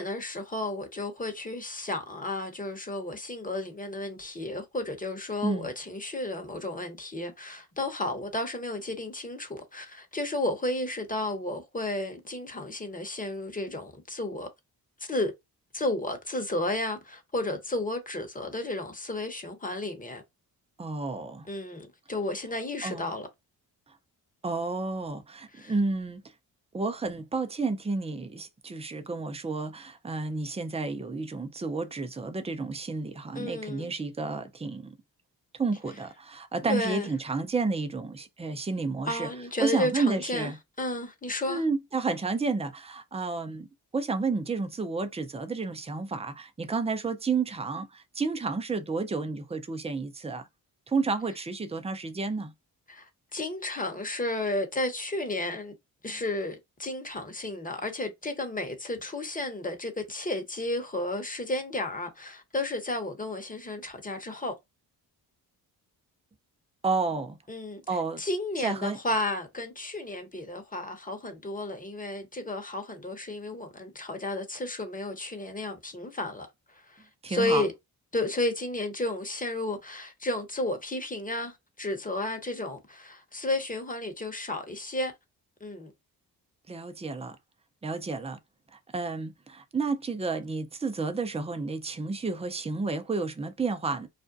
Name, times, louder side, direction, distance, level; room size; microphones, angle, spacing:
voice 1, 0.0-14.5 15.1-15.3 15.7-20.2 21.5-23.3 25.5-25.7 33.3-33.9 36.7-37.1 39.1-40.5 40.8-41.6 52.9-55.7 56.0-64.5 67.5-67.8 68.2-77.7 78.1-85.1 85.6-85.9, left 2 dB, 20° left, 1.0 m, -32 dB
voice 2, 20.8-21.5 22.8-23.1 24.4-26.2 26.7-34.9 35.5-39.3 39.6-40.6 41.5-43.7 43.9-50.5 50.9-52.5 66.8-67.4 67.9-68.2 68.6-69.0 77.2-77.6 86.7-87.4 87.8-88.4 88.9-94.1, right 4 dB, 15° right, 0.6 m, -31 dB
2.5 x 2.1 x 2.6 m
supercardioid pair, 45°, 45 cm